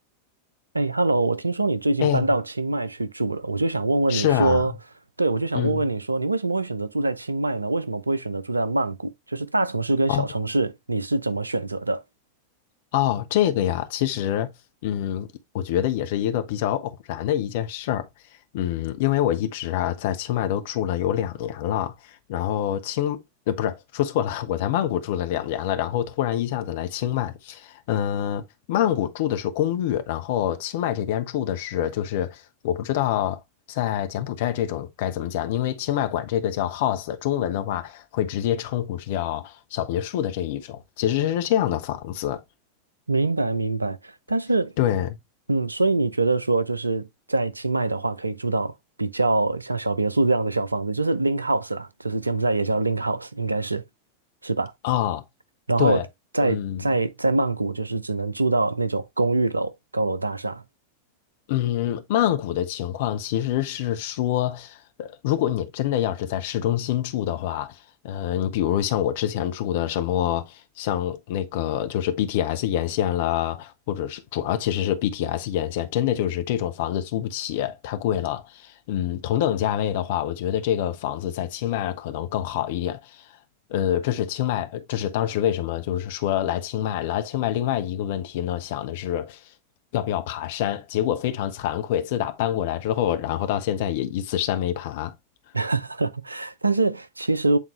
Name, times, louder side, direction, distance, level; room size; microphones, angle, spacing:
voice 1, 0.7-4.7 5.2-12.0 43.1-44.7 45.5-53.8 54.4-54.7 55.7-56.0 56.3-60.6 95.5-97.6, right 2 dB, 80° right, 0.5 m, -24 dB
voice 2, 4.1-4.7 5.5-5.8 10.1-10.2 12.9-14.5 14.8-15.3 15.5-18.1 18.5-33.4 33.7-42.4 44.8-45.2 54.8-55.2 55.8-56.0 56.4-56.8 61.5-67.8 68.0-83.3 83.7-89.4 89.9-95.1, left 11 dB, 50° left, 0.8 m, -26 dB
8.3 x 3.7 x 3.1 m
figure-of-eight pair, 90°, 0 cm